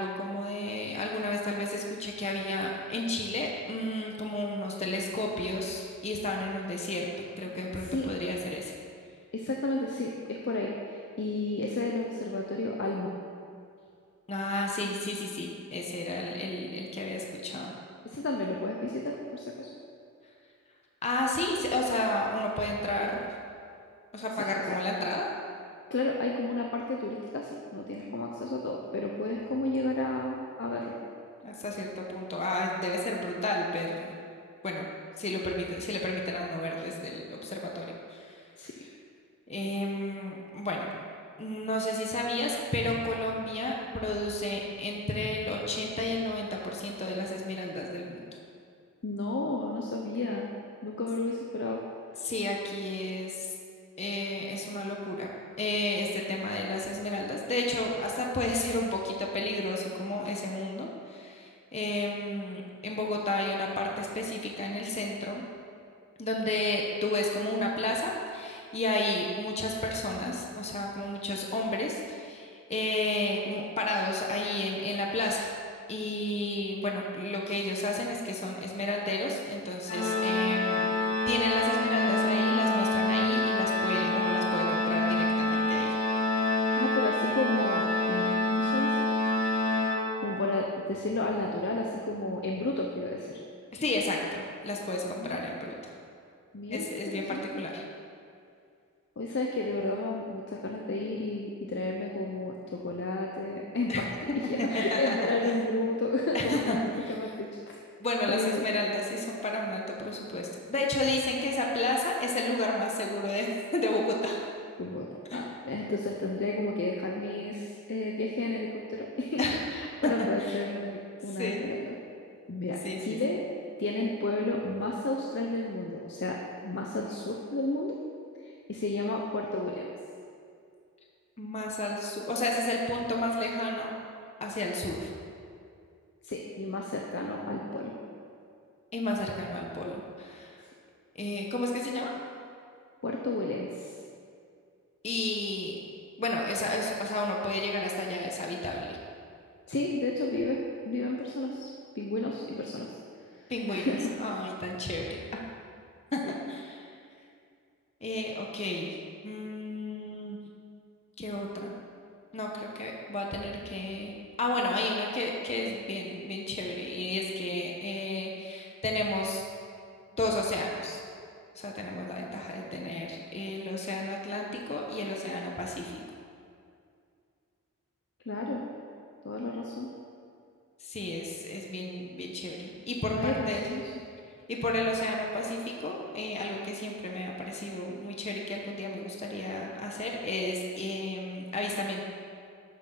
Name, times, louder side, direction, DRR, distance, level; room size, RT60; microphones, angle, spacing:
voice 1, 0.0-8.7 14.3-17.7 21.0-23.3 24.1-25.3 31.4-34.1 34.6-34.9 35.2-38.4 39.5-40.9 41.4-48.2 52.2-53.5 54.0-55.3 55.6-65.4 66.2-75.5 75.9-80.9 81.3-86.3 93.7-95.9 96.7-97.8 103.9-105.6 106.3-107.1 108.0-114.5 115.3-115.5 119.4-119.6 120.0-120.1 120.4-120.6 121.4-121.6 122.8-123.2 131.4-133.9 134.4-135.1 138.9-140.6 141.2-142.1 145.0-145.8 146.2-149.0 153.5-155.4 156.1-156.9 158.0-159.0 159.2-160.4 161.2-161.7 162.3-164.1 164.4-169.4 170.2-171.0 171.6-176.0 180.8-183.7 184.5-192.0, left 1 dB, 30° left, 0 dB, 0.9 m, -32 dB
voice 2, 7.8-8.1 9.3-13.1 18.0-19.7 24.6-24.8 25.9-30.9 38.6-38.7 49.0-50.5 50.8-51.8 86.7-89.0 90.2-93.4 95.0-95.4 96.5-97.6 99.2-104.1 104.4-106.8 107.1-107.8 108.3-108.6 114.8-119.4 119.7-121.9 122.5-123.4 123.8-128.0 128.7-129.9 136.2-137.9 143.0-143.9 149.7-150.6 150.9-151.7 151.9-152.9 153.7-154.1 156.2-156.3 178.3-178.7 179.2-179.9 183.1-183.9, left 2 dB, 55° left, 0 dB, 0.7 m, -32 dB
Organ, 79.9-90.6, left 2 dB, 75° left, 1.7 m, -27 dB
12.0 x 8.5 x 3.9 m, 2.4 s
head